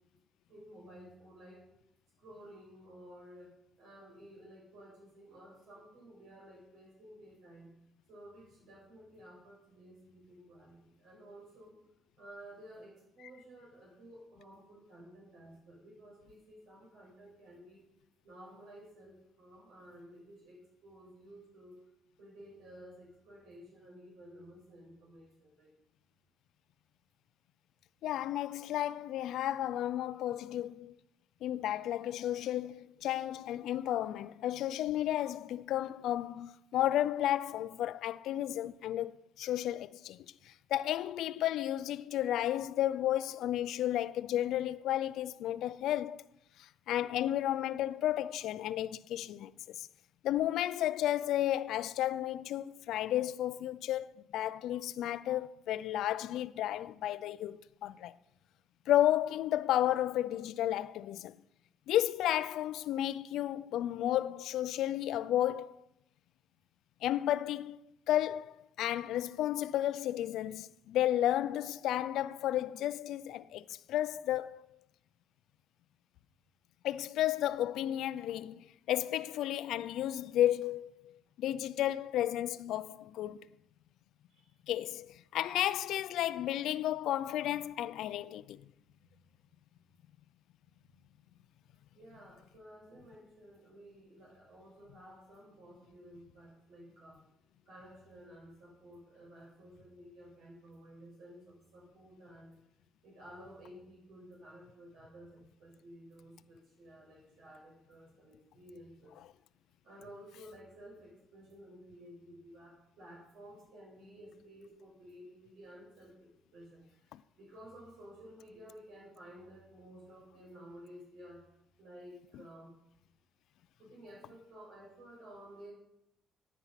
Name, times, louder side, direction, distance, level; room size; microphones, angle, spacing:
voice 1, 0.5-1.6 2.2-7.7 8.1-11.8 12.2-17.8 18.2-21.8 22.2-25.7 84.3-84.6 91.9-97.3 97.7-102.6 103.0-109.2 109.8-121.5 121.8-122.7 123.8-125.7, equal, 70° right, 7.3 m, -54 dB
voice 2, 28.0-30.9 31.4-46.2 46.6-49.9 50.2-58.1 58.9-61.3 61.9-65.8 67.0-67.8 68.1-74.7 76.8-81.1 81.4-83.5 84.7-88.6 117.1-117.2, left 12 dB, 75° left, 0.5 m, -33 dB
16.0 x 9.3 x 5.8 m
cardioid pair, 165°, 0 cm